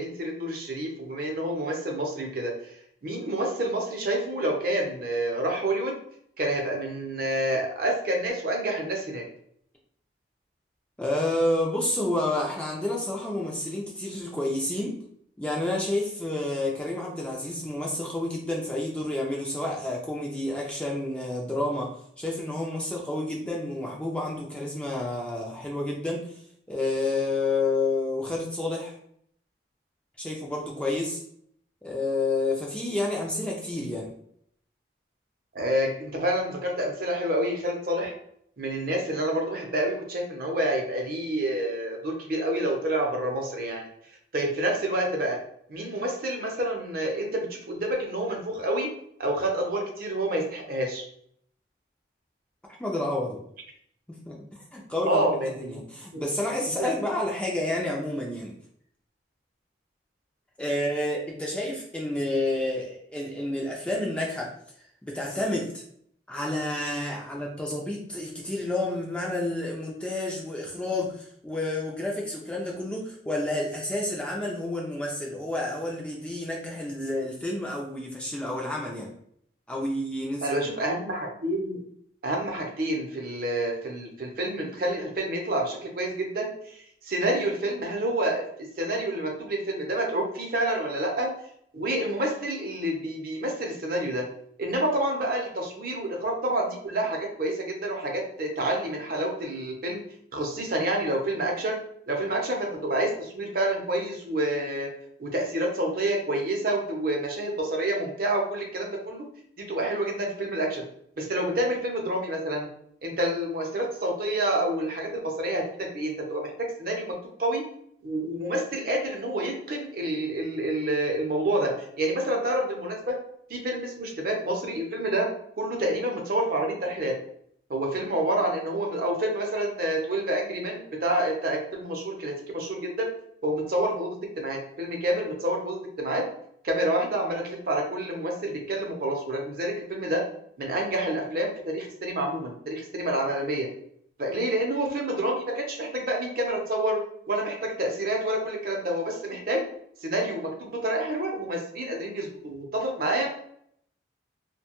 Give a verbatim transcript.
سيرة نور الشريف وبما ان هو ممثل مصري وكده، مين ممثل مصري شايفه لو كان آه، راح هوليوود كان هيبقى من آه، اذكى الناس وانجح الناس هناك؟ أه بص، هو احنا عندنا صراحة ممثلين كتير كويسين. يعني انا شايف آه، كريم عبد العزيز ممثل قوي جدا في اي دور يعمله، سواء آه، كوميدي، اكشن، آه، دراما. شايف ان هو ممثل قوي جدا ومحبوب، عنده كاريزما حلوة جدا. أه وخالد صالح شايفه برضو كويس. أه ففي يعني امثلة كتير يعني. آه، انت فعلا ذكرت امثله حلوه قوي. خالد صالح من الناس اللي انا برضو بحبها قوي، كنت شايف ان هو هيبقى ليه آه، دور كبير قوي لو طلع بره مصر يعني. طيب في نفس الوقت بقى مين ممثل مثلا آه، انت بتشوف قدامك ان هو منفوخ قوي او خد ادوار كتير هو ما يستحقهاش؟ احمد العوضي. قولا اه. واحدا يعني. بس انا عايز اسالك بقى على حاجه يعني عموما يعني. آه، انت شايف ان ان ان الافلام الناجحه بتعتمد على على التظابيط الكتير، اللي هو بمعنى المونتاج واخراج و- وجرافيكس والكلام ده كله، ولا الاساس العمل هو الممثل، هو هو اللي بيديه ينجح ال- الفيلم او يفشله او العمل يعني، او انا ينزل. بشوف اهم حاجتين، اهم حاجتين في ال في ال في الفيلم بتخلي الفيلم يطلع بشكل كويس جدا: سيناريو الفيلم، هل هو السيناريو اللي مكتوب للفيلم ده متعوب فيه فعلا ولا لا، والممثل اللي بي بيمثل السيناريو ده. انما طبعا بقى التصوير والاخراج طبعا دي كلها حاجات كويسه جدا وحاجات تعلي من حلاوه الفيلم، خصيصا يعني لو فيلم اكشن. لو فيلم اكشن فانت بتبقى عايز تصوير فعلا كويس و... وتاثيرات صوتيه كويسه وت- ومشاهد بصريه ممتعه وكل الكلام ده كله، دي بتبقى حلوه جدا في فيلم الاكشن. بس لو بتعمل فيلم درامي مثلا، انت المؤثرات الصوتيه او الحاجات البصريه هتفيدك بايه؟ انت بتبقى محتاج سيناريو مكتوب قوي وممثل قادر ان هو يتقن ال- ال- ال- الموضوع ده. يعني مثلا تعرف بالمناسبه في فيلم اسمه اشتباك مصري، الفيلم ده كله تقريبا متصور في عربيه ترحيلات. هو فيلم عباره عن ان هو، او فيلم مثلا اتناشر انجري مان بتاع بتاع فيلم مشهور كلاسيكي مشهور جدا، هو متصور في اوضه اجتماعات، فيلم كامل متصور في اوضه اجتماعات، كاميرا واحده عماله تلف على كل ممثل بيتكلم وخلاص. ورغم ذلك الفيلم ده من انجح الافلام في تاريخ السينما عموما، تاريخ السينما العالميه. فليه؟ لان هو فيلم درامي ما كانش محتاج بقى مية كاميرا تصور، ولا محتاج تاثيرات ولا كل الكلام ده، هو بس محتاج سيناريو مكتوب بطريقه حلوه وممثلين قادرين يظبطوه. متفق معايا؟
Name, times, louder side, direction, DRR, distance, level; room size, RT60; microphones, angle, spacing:
voice 1, 0.0-2.5 3.0-5.9 6.4-9.2 35.5-38.1 38.6-43.9 44.3-45.4 45.7-48.9 49.2-51.0 55.1-55.8 56.1-56.2 56.8-56.9 80.4-81.8 82.2-86.8 87.0-88.4 88.8-91.3 91.7-94.2 94.6-100.0 100.3-101.8 102.1-104.9 105.2-109.2 109.6-110.8 111.2-112.7 113.0-116.5 116.8-117.1 117.4-117.6 118.0-123.1 123.5-125.3 125.6-127.1 127.7-133.1 133.4-136.2 136.6-140.2 140.6-143.7 144.2-147.0 147.3-149.6 150.0-153.3, right 1 dB, 50° right, 1 dB, 0.6 m, -28 dB
voice 2, 11.0-15.0 15.4-21.9 22.2-26.3 26.7-29.0 30.2-31.2 31.8-34.1 52.8-53.4 54.1-58.5 60.6-64.5 65.0-65.8 66.3-79.1 79.7-80.7, left 2 dB, 5° left, -2 dB, 0.4 m, -30 dB
2.7 x 2.2 x 2.9 m, 0.66 s
head